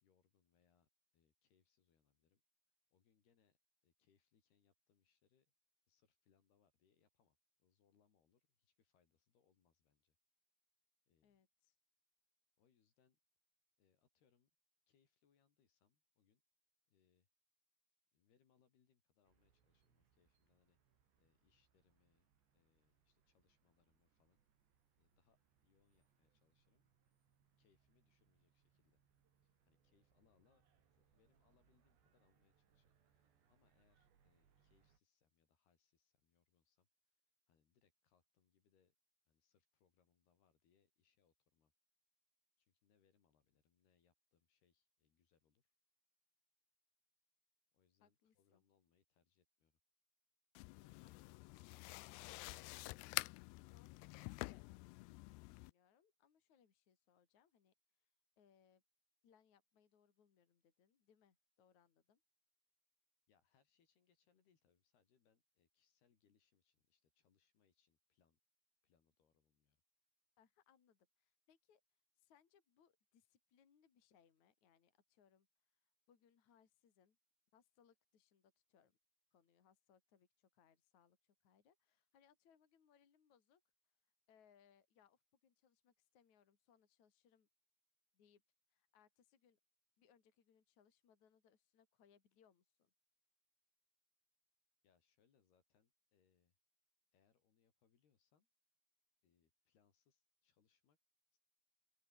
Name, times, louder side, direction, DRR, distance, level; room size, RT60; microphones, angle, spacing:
voice 1, 0.0-2.4 2.9-3.6 3.8-5.5 5.9-10.2 11.1-11.4 12.6-13.2 13.8-14.5 14.9-16.4 16.9-17.3 18.1-20.8 21.2-24.4 25.0-25.4 25.6-26.9 27.6-29.0 29.4-30.7 30.9-37.2 37.5-38.9 39.3-41.7 42.6-45.8 47.7-49.8 63.3-68.4 68.8-69.8 94.8-96.6 97.1-98.5 99.2-101.0 101.3-101.4, left 7 dB, 65° left, 5.4 m, -80 dB
voice 2, 11.2-11.8 48.0-48.6 50.7-52.4 53.5-58.1 58.4-58.8 59.2-62.2 70.4-77.2 77.5-78.9 79.3-87.5 88.1-88.4 88.7-89.6 90.0-92.9, left 8 dB, 45° left, 4.0 m, -74 dB
sound 1, 19.2-35.0, right 7 dB, 80° right, 6.2 m, -80 dB
sound 2, 50.6-55.7, left 24 dB, 85° left, 2.5 m, -48 dB
open air
omnidirectional pair, 4.9 m